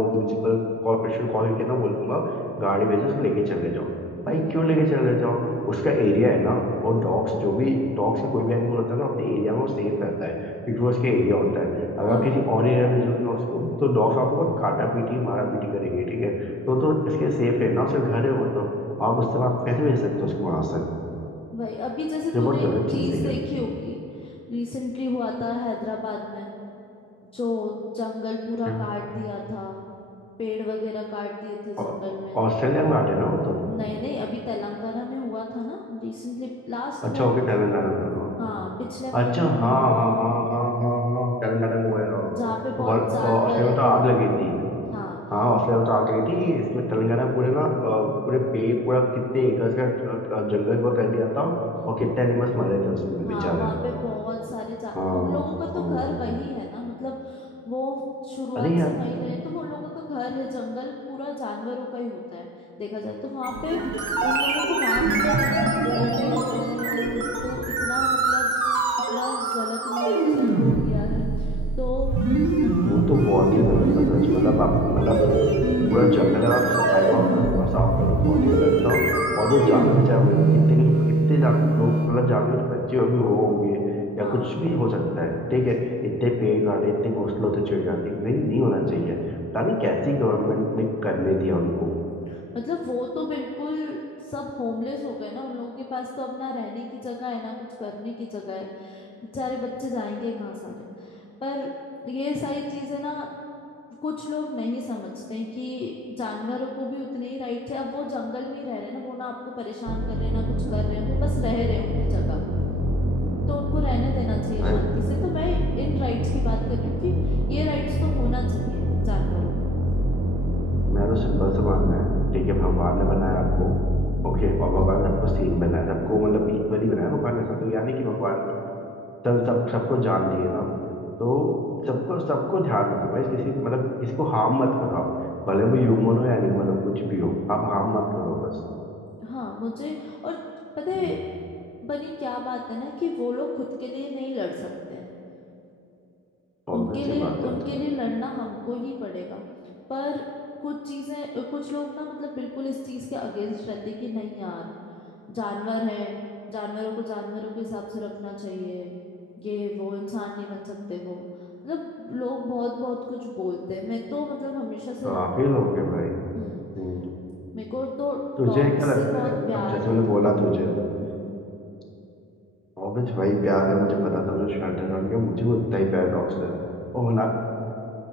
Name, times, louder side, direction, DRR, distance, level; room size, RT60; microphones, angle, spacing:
voice 1, 0.0-2.3 2.6-3.9 4.2-11.7 12.0-18.7 19.0-20.9 22.3-23.4 28.7-28.8 31.8-31.9 32.3-33.6 37.0-38.3 39.1-42.3 42.8-44.6 45.3-51.5 51.8-53.7 54.9-55.4 55.7-56.1 58.6-59.0 72.8-75.2 75.9-79.1 79.3-89.2 89.5-92.0 114.6-114.8 120.9-123.7 124.2-128.4 129.2-130.7 131.2-131.6 131.8-135.1 135.5-138.5 140.9-141.1 146.7-147.5 165.0-166.2 166.7-167.1 168.4-170.7 172.8-176.5 176.9-177.3, left 1 dB, ahead, 0 dB, 0.9 m, -23 dB
voice 2, 4.3-4.6 12.1-12.6 21.5-26.5 27.3-29.8 30.4-32.4 33.7-37.4 38.4-40.3 42.3-44.0 44.9-45.2 51.7-51.8 53.2-62.5 62.8-68.5 69.1-72.1 84.2-84.6 92.3-99.1 99.3-101.7 102.0-103.3 104.0-112.4 113.5-119.8 124.8-125.0 139.2-140.4 140.8-141.2 141.8-145.1 146.7-149.4 149.9-150.2 150.6-154.7 155.3-156.2 156.5-159.0 159.4-161.3 161.6-165.3 166.3-166.7 167.5-170.0 171.0-171.4 177.1-177.2, left 3 dB, 20° left, 1 dB, 0.3 m, -31 dB
sound 1, 63.4-82.1, right 2 dB, 85° right, 0.9 m, -22 dB
sound 2, 109.9-125.4, equal, 55° right, 0.8 m, -24 dB
13.5 x 4.5 x 3.1 m, 2.8 s
cardioid pair, 145°, 30 cm